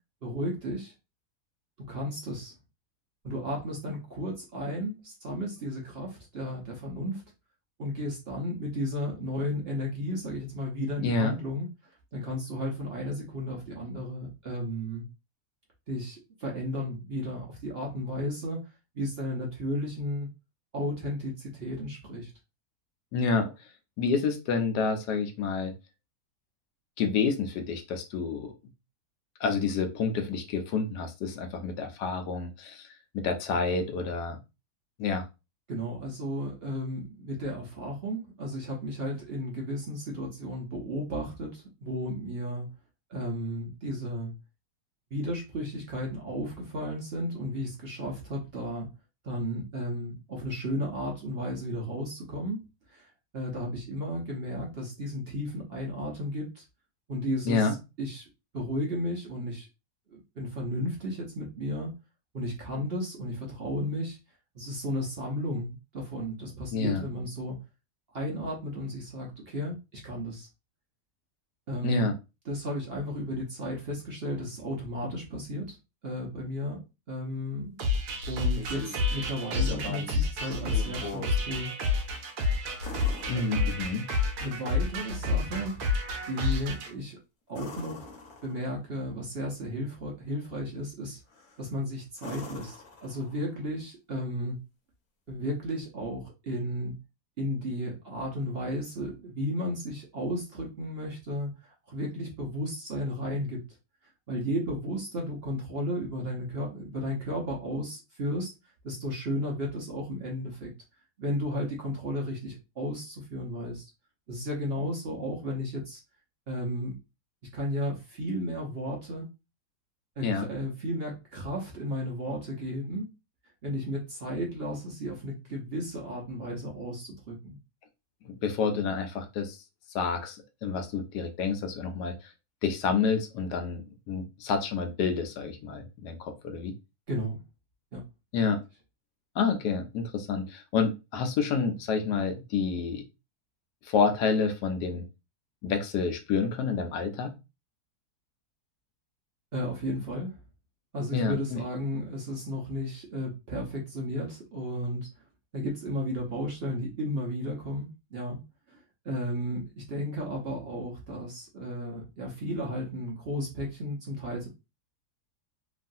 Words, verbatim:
Beruhig dich. Du kannst es. Und du atmest dann kurz ein, sammelst diese Kraft der, der Vernunft und gehst dann mit dieser neuen Energie, sage ich jetzt mal, wieder in die Ja. Handlung. Dann kannst du halt von einer Sekunde auf die andere ähm, dich verändern, wieder auf die Art und Weise, wie es deiner natürlichen Authentizität entspricht. Ja. Wie ist es denn da, sage ich mal, gewesen für dich, dass du also diese Punkte für dich gefunden hast? Ist es einfach mit der Erfahrung, mit der Zeit oder ja. Genau, also ähm, mit der Erfahrung. Also ich habe mich halt in gewissen Situationen beobachtet, wo mir ähm, diese Widersprüchlichkeiten aufgefallen sind und wie ich es geschafft habe, da dann ähm, auf eine schöne Art und Weise wieder rauszukommen. Äh, da habe ich immer gemerkt, dass es diesen tiefen Einatmen gibt und dieses, Ja. ich beruhige mich und ich bin vernünftig jetzt mit mir und ich kann das und ich vertraue in mich. Es ist so eine Sammlung davon. Das passiert, wenn Ja. man so einatmet und sich sagt: „Okay, ich kann das.“ Ähm, Ja. Das habe ich einfach über die Zeit festgestellt, dass es automatisch passiert, äh, bei mir. Ähm, und jetzt mittlerweile empfindet sich's halt als wertvollste Mhm, mhm. 'Ne weitere Sache, die ich auch noch bemerke, was sehr, sehr hilfrei hilfreich ist, ist, dass man sich Zeit lässt. Also wirklich ähm, wirklich auch in in die Art und Weise, wie man sich ausdrücken möchte, auch wirklich Bewusstsein reingibt. Weil je bewusster du Kontrolle über deine Kör über deinen Körper ausführst, desto schöner wird es auch im Endeffekt, wenn du halt die Kontrolle richtig auszuführen weißt. Das ist ja genauso auch, wenn ich jetzt ähm, ich kann ja viel mehr Worte äh, kr Ja. äh, viel mehr Kraft in meine Worte geben, wenn ich mir Zeit lasse, sie auf eine gewisse Art und Weise auszudrücken. Bevor du dann einfach das sagst, was du direkt denkst, dass du noch mal dich sammelst und dann 'n Satz schon mal bildest, sage ich mal, in deinem Kopf oder wie? Genau. Ja, Ja. richtig. Ah, okay, interessant. Und hast du schon, sage ich mal, die Vorteile von dem Wechsel spüren können in deinem Alltag? Äh, auf jeden Fall. Also, ich Ja, würde wie sagen, es ist noch nicht, äh, perfektioniert und da gibt's immer wieder Baustellen, die immer wieder kommen, ja. Ähm, ich denke aber auch, dass, äh, ja, viele halt 'n großes Päckchen zum Teil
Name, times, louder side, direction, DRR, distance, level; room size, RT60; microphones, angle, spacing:
voice 1, 0.2-0.9 1.8-2.5 3.2-7.2 7.8-11.7 12.1-15.1 15.9-18.6 18.9-20.3 20.7-22.3 35.7-42.7 43.1-44.3 45.1-48.9 49.2-52.6 52.9-53.1 53.3-56.6 57.1-58.3 58.5-59.7 60.1-61.9 62.3-64.2 64.5-67.6 68.1-70.5 71.7-72.1 72.5-75.8 76.0-77.8 78.3-81.7 82.1-82.2 83.3-83.4 84.4-85.9 86.3-87.2 87.5-88.1 88.4-91.2 91.6-92.8 93.0-94.6 95.3-96.9 97.4-103.7 104.3-108.5 108.8-110.7 111.2-113.8 114.3-116.0 116.5-117.0 117.4-119.3 120.2-123.1 123.6-127.6 137.1-137.4 137.9-138.0 149.5-150.4 150.9-155.1 155.5-158.4 158.7-158.8 159.0-164.5, equal, 50° right, -2 dB, 0.8 m, -34 dB
voice 2, 11.0-11.3 23.1-23.5 24.0-25.7 27.0-28.5 29.4-32.9 33.1-34.4 35.0-35.3 57.4-57.7 66.7-67.0 71.8-72.1 83.3-84.1 120.2-120.5 128.4-129.6 129.9-132.1 132.6-136.7 138.3-138.6 139.4-143.0 143.8-145.0 145.6-147.3 151.1-151.6, left 5 dB, 90° left, 6 dB, 1.2 m, -28 dB
sound 1, 77.8-86.9, left 3 dB, 75° right, 1.2 m, -29 dB
sound 2, 78.3-79.1 79.6-80.2 80.6-81.3 82.8-84.1 87.5-88.8 91.3-91.7 92.2-93.6 95.7-95.8, left 4 dB, 65° left, 1.2 m, -42 dB
3.1 x 2.4 x 2.6 m, 0.26 s
omnidirectional pair, 1.7 m